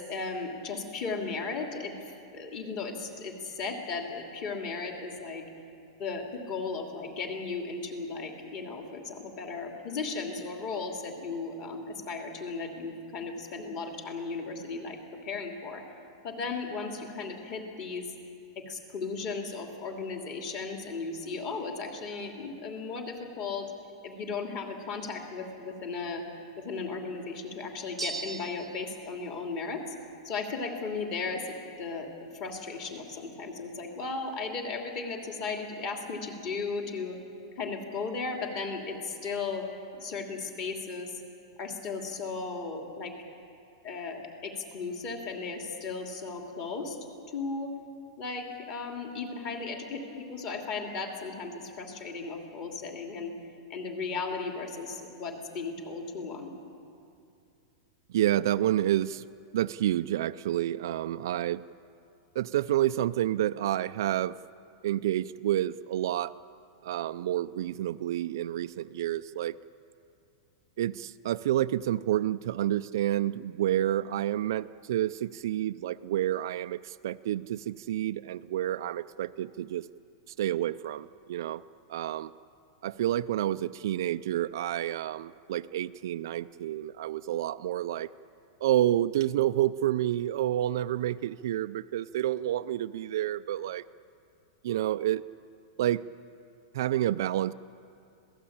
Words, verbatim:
um, just pure merit. It, even though it's it's said that pure merit is like the, the goal of like getting you into like, you know, for example, better positions or roles that you um, aspire to and that you've kind of spent a lot of time in university like preparing for. But then once you kind of hit these exclusions of organizations and you see, oh, it's actually more difficult if you don't have a contact with within a within an organization to actually get in by your based on your own merits. So I feel like for me there's the frustration of sometimes it's like, well, I did everything that society asked me to do to kind of go there, but then it's still certain spaces are still so like uh, exclusive and they're still so closed to like um, even highly educated people. So I find that sometimes it's frustrating of goal setting and, and the reality versus what's being told to one. Yeah, that one is, that's huge actually. Um, I, that's definitely something that I have engaged with a lot um, more reasonably in recent years. Like it's, I feel like it's important to understand where I am meant to succeed, like where I am expected to succeed and where I'm expected to just stay away from, you know? Um, I feel like when I was a teenager, I, um, like eighteen, nineteen, I was a lot more like, oh, there's no hope for me. Oh, I'll never make it here because they don't want me to be there. But like, you know, it, like having a balance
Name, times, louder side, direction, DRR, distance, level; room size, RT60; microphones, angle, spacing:
voice 1, 0.0-1.9 2.3-5.5 6.0-15.8 16.2-18.1 18.6-23.7 24.0-26.2 26.6-29.8 30.2-37.2 37.6-39.7 39.9-41.2 41.6-43.1 43.8-47.0 47.3-47.7 48.2-53.3 53.7-56.5, left 4 dB, 30° left, 2 dB, 2.8 m, -36 dB
sound 1, 28.0-28.9, right 4 dB, ahead, 0.6 m, -37 dB
voice 2, 58.1-59.2 59.5-61.6 62.3-64.3 64.8-66.3 66.8-69.6 70.8-79.9 80.4-81.6 81.9-82.3 82.8-88.1 88.6-93.8 94.6-95.2 95.8-96.0 96.7-97.5, right 12 dB, 55° right, 12 dB, 0.5 m, -29 dB
26.0 x 18.0 x 8.7 m, 2.5 s
supercardioid pair, 175°, 2 cm